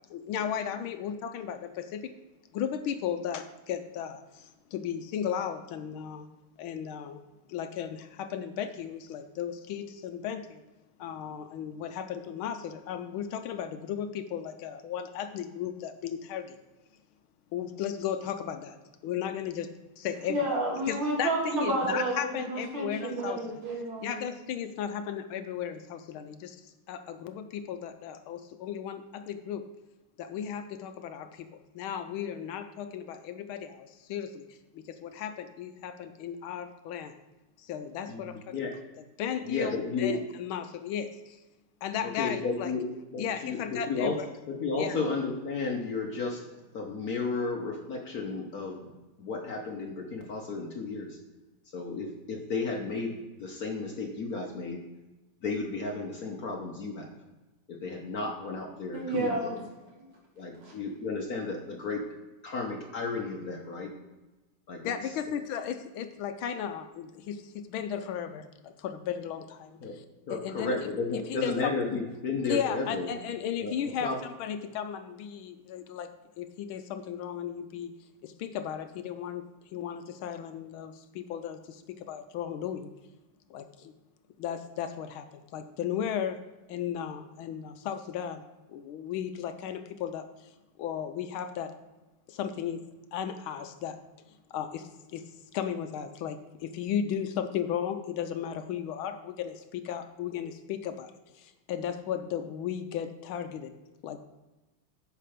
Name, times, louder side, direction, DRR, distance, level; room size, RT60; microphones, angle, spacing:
voice 1, 0.1-2.1 2.5-6.3 6.6-7.2 7.5-10.6 11.0-16.6 17.5-19.7 20.0-20.4 20.9-23.4 24.0-29.6 30.2-31.5 31.7-34.5 34.7-37.1 37.6-38.7 39.2-41.4 41.8-42.7 43.2-44.3 44.8-45.0 64.8-70.0 70.3-70.9 71.3-72.0 72.5-76.1 76.4-77.9 78.2-79.4 79.7-82.9 83.5-83.9 84.4-85.3 85.5-86.4 86.7-88.4 88.7-90.3 90.8-91.7 92.3-92.8 93.1-94.0 94.5-94.8 95.1-95.3 95.5-103.7 104.0-104.2, left 8 dB, 75° left, 8 dB, 1.4 m, -35 dB
voice 2, 20.3-24.2 58.9-59.6 60.0-60.1 60.6-60.7, right 1 dB, 70° right, -2 dB, 3.0 m, -31 dB
voice 3, 39.5-40.2 42.0-42.8 43.1-44.2 44.5-46.4 46.7-48.9 49.2-51.2 51.7-54.8 55.4-57.1 57.8-59.5 60.4-62.0 62.4-63.9 64.7-64.9 69.8-70.0 70.3-73.1 73.6-73.7 74.0-74.2, left 4 dB, 55° left, 1 dB, 1.2 m, -33 dB
8.7 x 5.9 x 5.0 m, 1.1 s
omnidirectional pair, 2.4 m